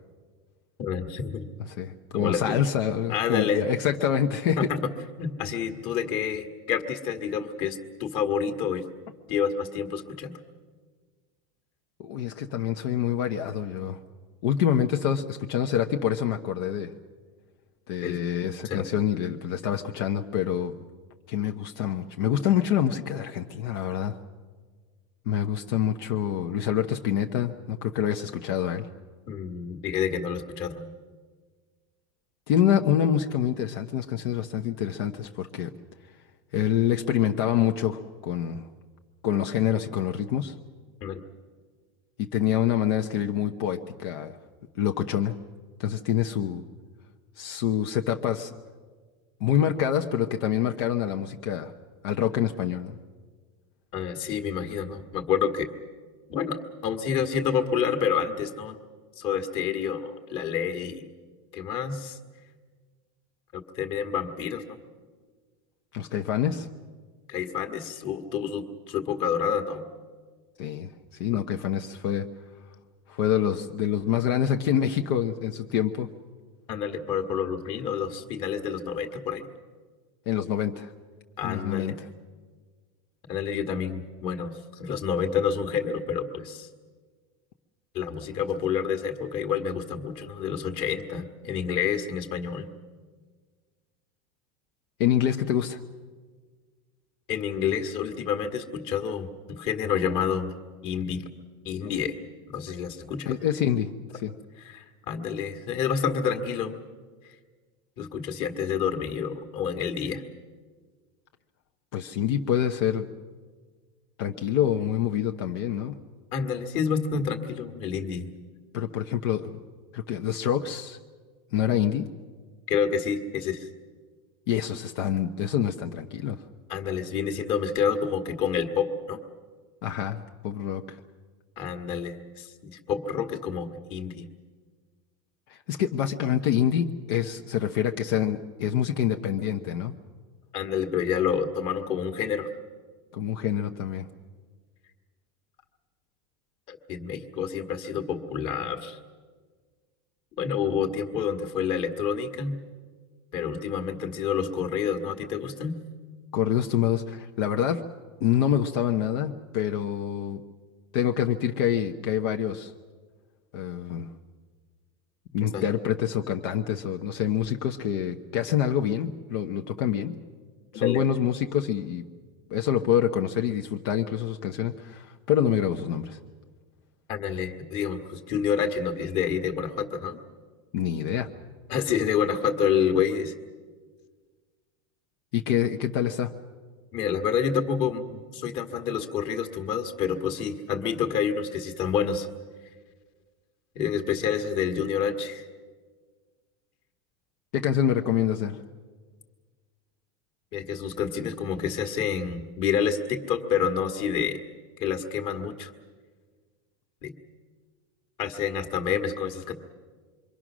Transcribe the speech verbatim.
Así, Como como le pones. salsa, como ya, Ándale. exactamente. Así, ¿tú de qué, qué artista, digamos, que es tu favorito y llevas más tiempo escuchando? Uy, es que también soy muy variado yo. Últimamente he estado escuchando Cerati, por eso me acordé de, El de esa canción Cerati. y le- pues, la estaba escuchando, pero que me gusta mucho. Me gusta mucho la música de Argentina, la verdad. Me gusta mucho Luis Alberto Spinetta, no creo que lo hayas escuchado a él. Mm, dije de que no lo he escuchado. Tiene una, una música muy interesante, unas canciones bastante interesantes porque él experimentaba mucho con, con los géneros y con los ritmos Mm, y tenía una manera de escribir muy poética, locochona. Entonces tiene su, sus etapas muy marcadas, pero que también marcaron a la música, al rock en español, ¿no? ah, sí, me imagino, ¿no? Me acuerdo que, bueno, aún sigue siendo popular, pero antes, ¿no? Soda Stereo, La Ley, ¿qué más? Creo que también Vampiros, ¿no? Los Caifanes, Caifanes uh, tuvo su, su época dorada, ¿no? sí, sí, no, Caifanes fue, fue de los, de los más grandes aquí en México en, en su tiempo, Ándale, por, por los dos mil o los finales de los noventa por ahí. en los noventa, en los Ándale, noventa. ándale, yo también, bueno, los noventa no es un género, pero pues la música popular de esa época igual me gusta mucho, ¿no? De los ochenta en inglés, en español. ¿En inglés qué te gusta? En inglés últimamente he escuchado un género llamado indie, indie, no sé si lo has escuchado. Es, es indie, sí. Ándale, es bastante tranquilo. Lo escucho así antes de dormir o, o en el día. Pues indie puede ser tranquilo o muy movido también, ¿no? Ándale, sí es bastante tranquilo el indie. Pero por ejemplo, creo que The Strokes no era indie Creo que sí, ese es. y esos están, esos no están tranquilos. Ándale, viene siendo mezclado como que con el pop, ¿no? Ajá, pop rock. Ándale, es- pop rock es como indie. Es que básicamente indie es, se refiere a que sean, es música independiente, ¿no? Ándale, pero ya lo tomaron como un género. Como un género también. En México siempre ha sido popular. Bueno, hubo tiempo donde fue la electrónica, pero últimamente han sido los corridos, ¿no? ¿A ti te gustan? Corridos tumbados. La verdad, no me gustaban nada, pero tengo que admitir que hay, que hay varios eh, Que están, intérpretes o cantantes o no sé, músicos que, que hacen algo bien, lo, lo tocan bien. Son ándale, buenos músicos y, y eso lo puedo reconocer y disfrutar incluso sus canciones, pero no me grabo sus nombres. ándale, digamos, pues, Junior H, ¿no? Que es de ahí, de Guanajuato, ¿no? Ni idea. Así es de Guanajuato el güey es. ¿Y qué, qué tal está? Mira, la verdad yo tampoco soy tan fan de los corridos tumbados, pero pues sí, admito que hay unos que sí están buenos. En especial ese del Junior H. ¿Qué canción me recomiendas de él? Mira que sus canciones como que se hacen virales en TikTok, pero no así de que las queman mucho. De- hacen hasta memes con esas canciones.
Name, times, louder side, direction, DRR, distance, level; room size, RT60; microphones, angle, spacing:
voice 1, 0.8-1.5 2.1-2.6 3.1-3.6 4.6-4.8 5.2-8.8 9.3-10.4 18.0-18.2 18.6-18.8 29.3-30.9 41.0-41.2 53.9-55.7 56.3-58.8 59.2-61.1 61.5-62.2 63.5-64.6 67.3-69.8 71.3-71.4 76.7-79.5 81.4-82.0 83.3-86.7 87.9-92.7 97.3-100.5 100.8-101.3 101.6-102.1 102.5-103.4 104.6-106.7 108.0-110.2 116.3-118.3 122.7-123.7 126.7-129.2 131.6-134.2 140.5-142.5 146.7-149.0 150.4-152.6 153.3-155.7 165.4-165.6 170.7-171.0 177.1-180.2 181.7-183.3 186.9-192.3 193.7-195.4 200.5-204.4 204.8-205.7 207.0-207.1 208.2-209.5, left 7 dB, 40° left, 6 dB, 1.7 m, -28 dB
voice 2, 1.8-4.6 12.0-14.0 14.4-16.9 17.9-20.7 21.3-24.2 25.3-28.9 32.5-35.7 36.5-38.7 39.2-40.5 42.2-44.4 44.8-45.4 45.8-46.6 47.4-48.6 49.4-51.7 52.0-53.0 65.9-66.7 70.6-70.9 71.2-72.2 73.1-76.1 80.3-80.9 81.4-82.1 95.0-95.8 103.3-104.3 111.9-113.1 114.2-115.9 118.7-119.5 119.9-121.0 121.5-122.1 124.5-126.4 129.8-131.0 135.5-139.9 143.1-144.1 156.3-157.8 158.2-160.4 160.9-162.7 163.5-164.1 165.3-170.1 170.7-172.0 172.5-176.2 180.7-181.3 185.3-186.3 197.5-198.6, left 10 dB, 60° left, 4 dB, 0.9 m, -26 dB
27.0 x 23.5 x 6.2 m, 1.5 s
supercardioid pair, 170°, 14 cm